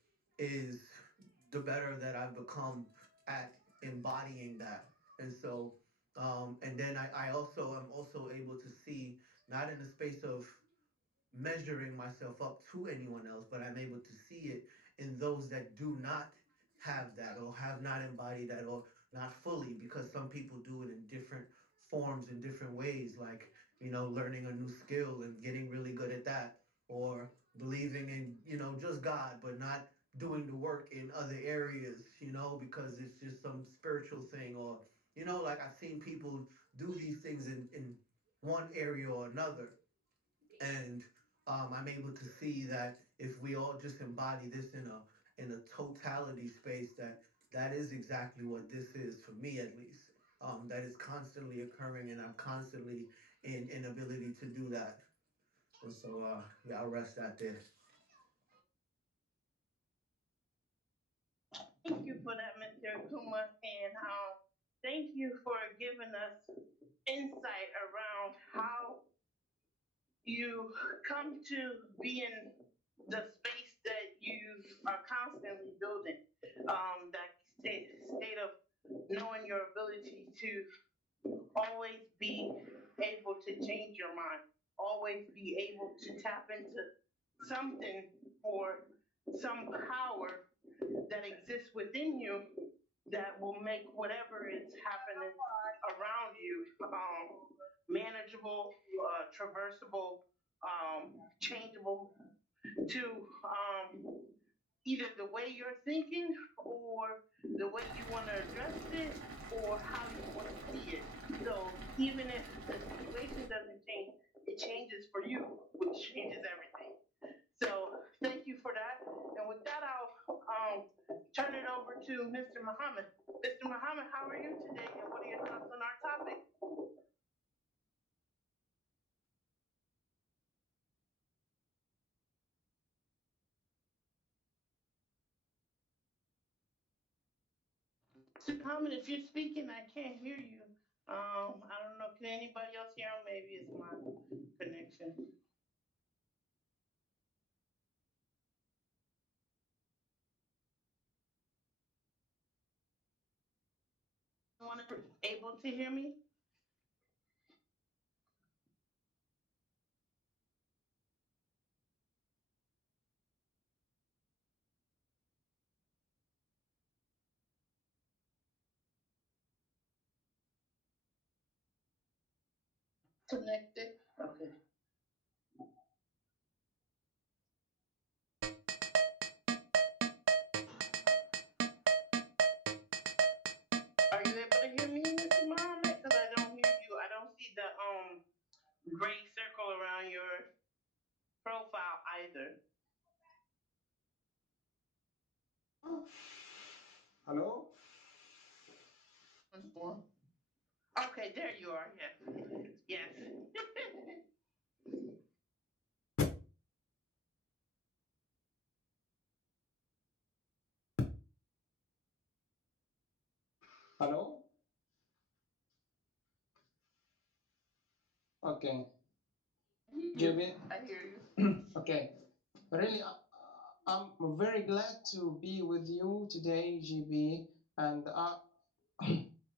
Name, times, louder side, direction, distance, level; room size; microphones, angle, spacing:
voice 1, 0.4-5.7 6.1-10.6 11.3-16.3 16.8-21.6 21.9-26.5 26.9-27.3 27.5-29.8 30.1-34.8 35.2-37.9 38.4-39.7 40.5-41.1 41.5-42.9 43.2-45.0 45.4-47.1 47.5-50.1 50.4-54.9 55.7-58.2, right 1 dB, 45° right, 0.8 m, -43 dB
voice 2, 61.5-64.4 64.8-66.6 67.1-69.0 70.3-72.5 73.0-76.2 76.4-77.3 77.6-78.5 78.8-80.8 81.2-84.4 84.8-86.9 87.4-88.1 88.4-88.8 89.3-90.4 90.8-92.7 93.1-100.1 100.6-102.3 102.6-104.3 104.8-109.2 109.5-114.1 114.5-117.0 117.2-120.8 121.3-123.1 123.4-126.9 138.4-140.7 141.1-145.3 154.6-156.1 173.3-173.9 174.2-174.6 180.7-181.2 184.1-188.2 188.8-190.5 191.5-192.5 193.2-193.3 199.5-200.0 200.9-204.2 204.9-205.1 219.9-221.3, equal, ahead, 0.5 m, -42 dB
sound 1, 107.8-113.5, right 2 dB, 90° right, 0.8 m, -48 dB
sound 2, 178.4-186.8, right 6 dB, 65° right, 0.3 m, -30 dB
voice 3, 195.8-197.0 197.3-199.4 213.7-214.4 218.4-218.9 220.1-220.7 221.4-222.3 222.7-227.5 227.8-228.5 229.0-229.3, left 3 dB, 80° left, 0.5 m, -38 dB
3.7 x 2.3 x 2.7 m
head